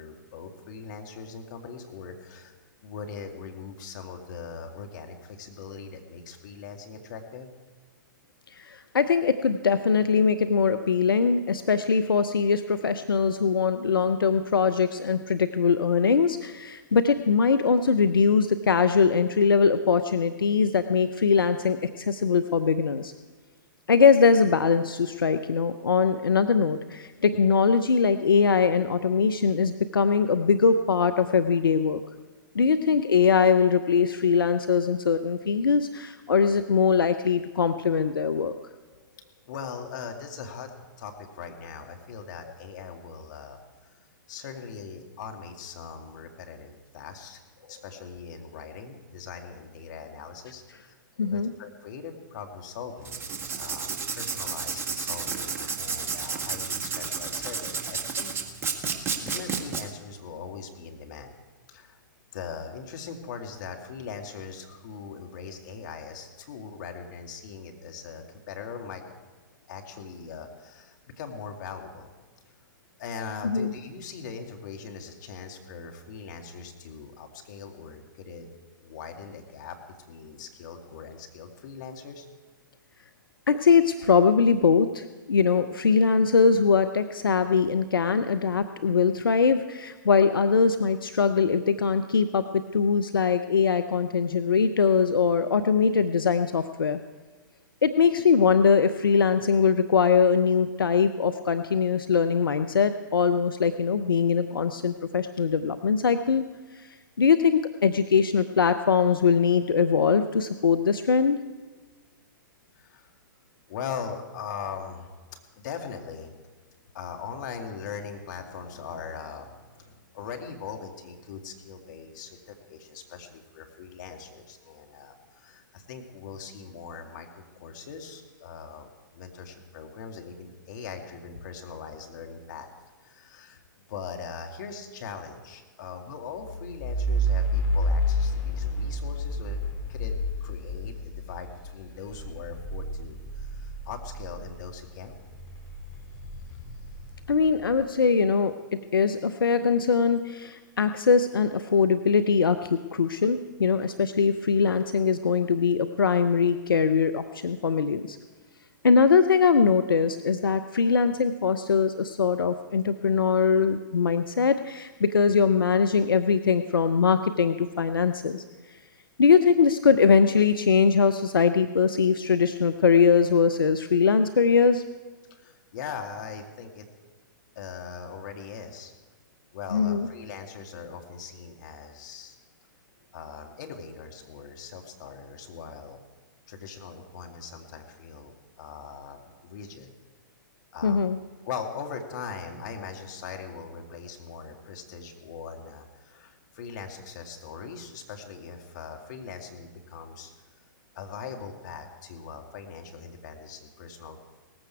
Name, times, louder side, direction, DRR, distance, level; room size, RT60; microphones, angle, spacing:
voice 1, 0.0-2.5 2.8-7.5 39.5-40.7 41.0-43.6 43.9-44.0 44.3-47.4 47.7-51.0 51.3-58.3 58.8-59.0 59.2-61.3 61.7-62.0 62.3-69.0 69.7-72.1 73.0-78.5 78.8-79.8 80.1-82.3 112.7-113.1 113.7-115.1 115.6-116.4 116.9-132.7 133.0-133.6 133.9-139.6 139.9-140.1 140.4-145.2 175.3-176.8 177.6-178.9 179.5-182.4 183.1-186.0 186.5-189.9 190.7-191.1 191.4-200.3 200.9-204.2, left 6 dB, 60° left, 4 dB, 2.4 m, -40 dB
voice 2, 8.5-23.1 23.9-32.0 32.5-38.5 51.2-51.5 73.4-73.7 83.5-97.0 97.8-106.4 106.7-106.9 107.2-111.4 147.3-158.2 158.8-168.4 169.2-174.8 179.7-180.1 190.8-191.2, left 5 dB, 85° left, 9 dB, 0.7 m, -22 dB
Writing, 53.0-59.8, right 5 dB, 20° right, 1.6 m, -31 dB
sound 1, 136.4-144.7 145.0-147.6, equal, 30° left, 3.9 m, -30 dB
18.5 x 15.0 x 4.7 m, 1.4 s
hypercardioid pair, 120°, 11 cm